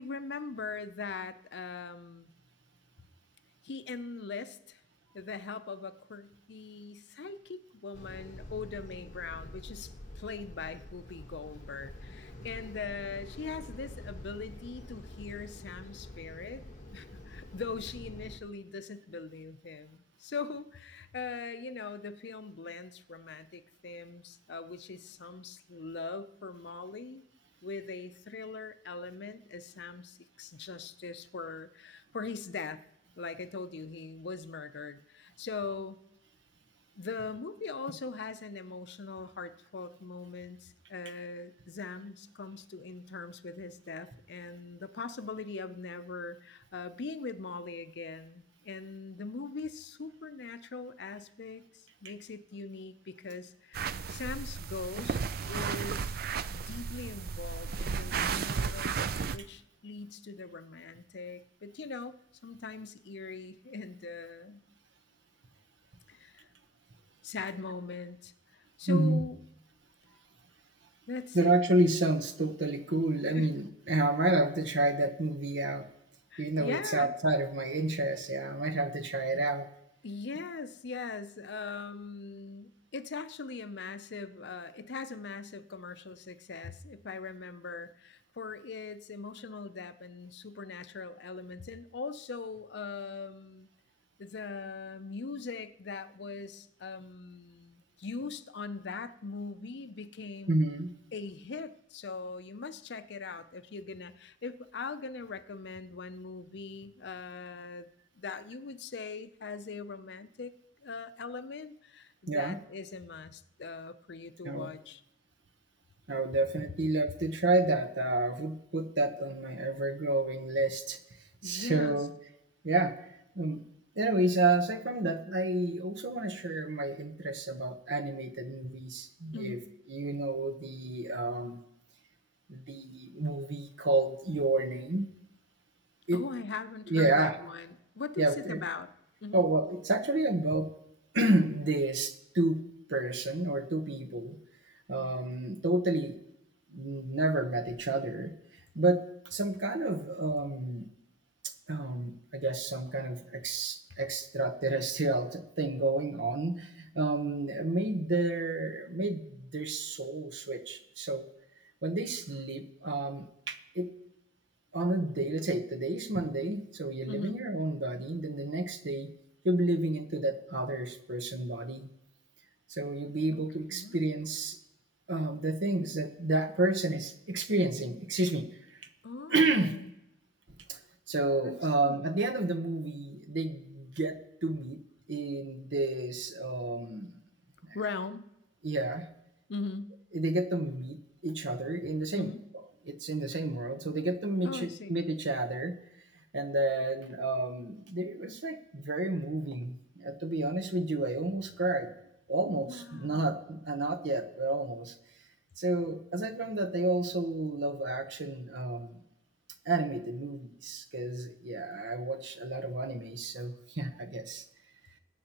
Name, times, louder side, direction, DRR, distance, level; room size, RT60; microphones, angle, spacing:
voice 1, 0.0-2.3 3.6-4.8 5.1-16.6 16.9-27.2 27.6-32.8 33.2-36.0 37.0-56.1 56.5-59.0 59.3-62.2 62.4-64.6 66.1-66.5 67.2-68.3 68.8-69.4 71.1-71.5 73.3-73.5 76.3-77.1 80.0-93.7 94.2-100.6 101.1-107.9 108.2-110.5 110.8-115.0 121.4-122.0 129.3-129.7 136.1-138.9 139.2-139.5 145.0-145.1 167.1-167.4 173.3-173.4 173.7-174.0 179.0-179.9 181.4-181.6 181.8-182.0 187.7-188.3 189.5-189.9 192.1-192.5 194.4-194.9 202.6-203.3, left 4 dB, 65° left, 13 dB, 0.6 m, -41 dB
sound 1, 7.9-18.4, left 1 dB, 45° left, 1.3 m, -47 dB
sound 2, 53.7-59.4, right 5 dB, 55° right, 0.4 m, -34 dB
voice 2, 68.9-69.2 71.3-75.9 76.4-79.7 100.5-100.9 112.3-112.6 114.4-114.7 116.1-121.0 121.4-122.1 122.6-122.9 123.3-123.6 123.9-129.6 129.9-131.6 132.5-135.1 136.1-136.2 136.9-137.3 138.2-138.6 139.3-140.7 141.1-142.6 142.9-144.4 144.9-146.2 146.7-148.3 148.7-149.0 149.3-150.9 151.4-161.2 161.8-163.9 164.7-169.1 169.4-171.9 172.7-174.6 175.1-178.5 179.3-179.7 180.7-180.8 181.1-184.8 185.1-187.2 188.6-189.1 190.1-191.0 191.2-192.3 192.9-195.7 196.3-201.9 202.3-204.9 205.6-209.0 209.6-214.4, right 2 dB, 80° right, 9 dB, 1.1 m, -30 dB
22.0 x 8.6 x 3.0 m, 0.84 s
head